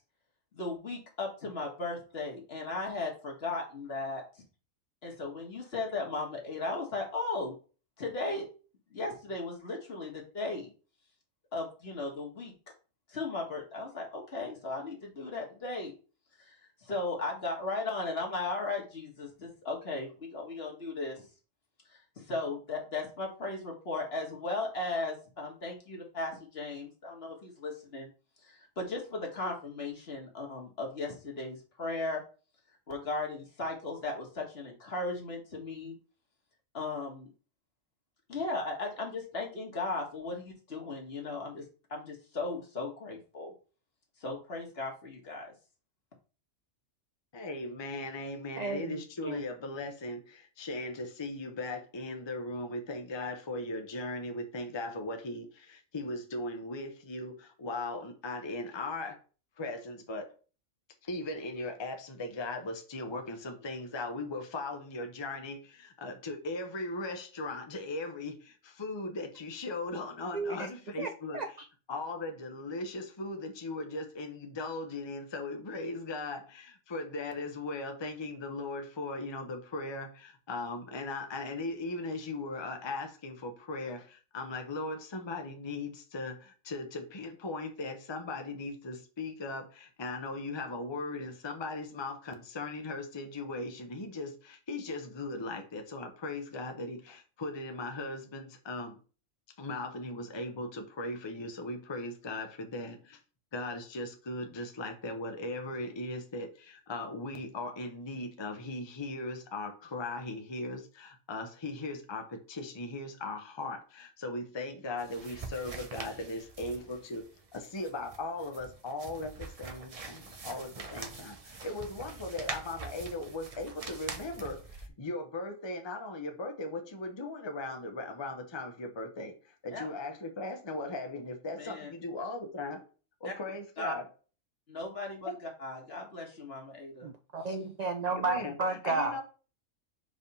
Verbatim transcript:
the week up to my birthday, and I had forgotten that. And so when you said that, Mama Ada, I was like, oh, today, yesterday was literally the day of, you know, the week to my birthday. I was like, okay, so I need to do that today. So I got right on it. I'm like, all right, Jesus, this okay, we go, we gonna do this. So that that's my praise report, as well as um, thank you to Pastor James. I don't know if he's listening, but just for the confirmation um, of yesterday's prayer regarding cycles, that was such an encouragement to me. Um, yeah, I, I'm just thanking God for what He's doing. You know, I'm just I'm just so so grateful. So praise God for you guys. Amen, amen. And it is truly a blessing, Sharon, to see you back in the room. We thank God for your journey. We thank God for what He He was doing with you while not in our presence, but even in your absence, that God was still working some things out. We were following your journey uh, to every restaurant, to every food that you showed on, on, on Facebook. All the delicious food that you were just indulging in. So we praise God for that as well. Thanking the Lord for, you know, the prayer. Um, and I, and even as you were uh, asking for prayer, I'm like, Lord, somebody needs to, to, to pinpoint that. Somebody needs to speak up. And I know you have a word in somebody's mouth concerning her situation. He just, he's just good like that. So I praise God that He put it in my husband's um mouth and he was able to pray for you. So we praise God for that. God is just good, just like that. Whatever it is that uh, we are in need of, He hears our cry. He hears us. He hears our petition. He hears our heart. So we thank God that we serve a God that is able to uh, see about all of us all at the same time. All at the same time. It was wonderful that our Mama Ada was able to remember your birthday, and not only your birthday, what you were doing around the, around the time of your birthday, that yeah. you were actually fasting and what have you. And if that's Man. something you do all the time, well, praise God. God. Nobody but God. God bless you, Mama Ada. Amen. Nobody Amen. but God.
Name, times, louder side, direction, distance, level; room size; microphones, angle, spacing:
voice 1, 0.5-4.2 5.0-7.5 8.0-8.5 8.9-10.7 11.5-12.5 13.1-15.9 16.4-21.3 22.2-28.1 28.4-32.2 32.9-36.0 36.8-37.3 38.3-41.6 41.9-43.5 44.2-45.5 129.7-129.9 131.6-131.9 133.2-133.3 133.8-134.0 134.7-135.3 135.6-137.1, left 3 dB, 50° left, 1.8 m, -36 dB
voice 2, 47.3-59.2 59.6-60.3 61.0-71.4 71.9-99.0 99.6-103.2 103.5-117.2 117.5-132.8 133.2-134.1 135.2-135.3 138.1-139.2, left 2 dB, 25° left, 0.8 m, -38 dB
voice 3, 48.6-49.4 70.3-70.7 71.0-71.7 137.0-139.2, right 3 dB, 65° right, 0.4 m, -33 dB
sound 1, 115.0-124.9, right 4 dB, 35° right, 0.7 m, -44 dB
4.9 x 3.6 x 5.4 m
omnidirectional pair, 1.4 m